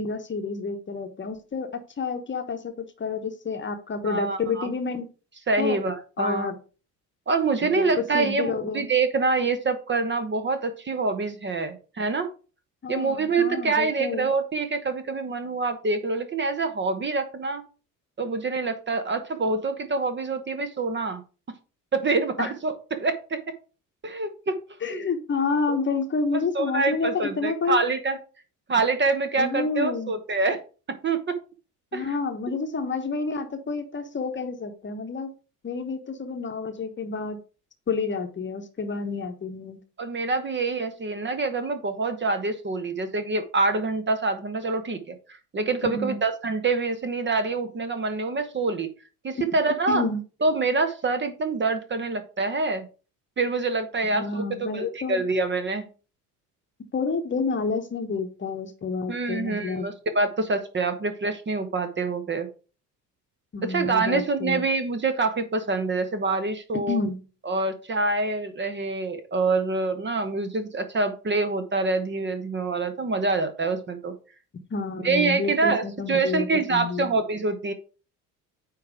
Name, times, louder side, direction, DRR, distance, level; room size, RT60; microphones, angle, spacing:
voice 1, 0.0-5.1 5.6-5.8 6.2-6.6 7.6-7.9 8.1-8.9 12.8-14.3 22.4-22.5 24.8-27.8 29.4-30.2 31.9-35.3 35.6-37.4 37.9-39.8 45.8-46.2 49.9-50.2 54.1-55.2 56.9-59.9 63.5-64.6 66.7-67.2 74.7-77.1, left 4 dB, 25° left, 6 dB, 1.1 m, -29 dB
voice 2, 4.0-4.7 5.5-6.5 7.3-12.3 12.9-17.6 18.2-21.2 21.9-23.4 24.0-24.6 24.9-25.0 25.7-25.8 26.3-28.2 28.7-30.6 30.9-31.4 31.9-32.1 40.0-48.9 49.2-50.0 50.4-52.8 53.4-55.9 59.1-62.5 63.6-67.0 67.5-74.1 75.0-77.7, right 3 dB, 25° right, 9 dB, 1.0 m, -26 dB
9.4 x 3.2 x 4.8 m, 0.35 s
figure-of-eight pair, 55°, 47 cm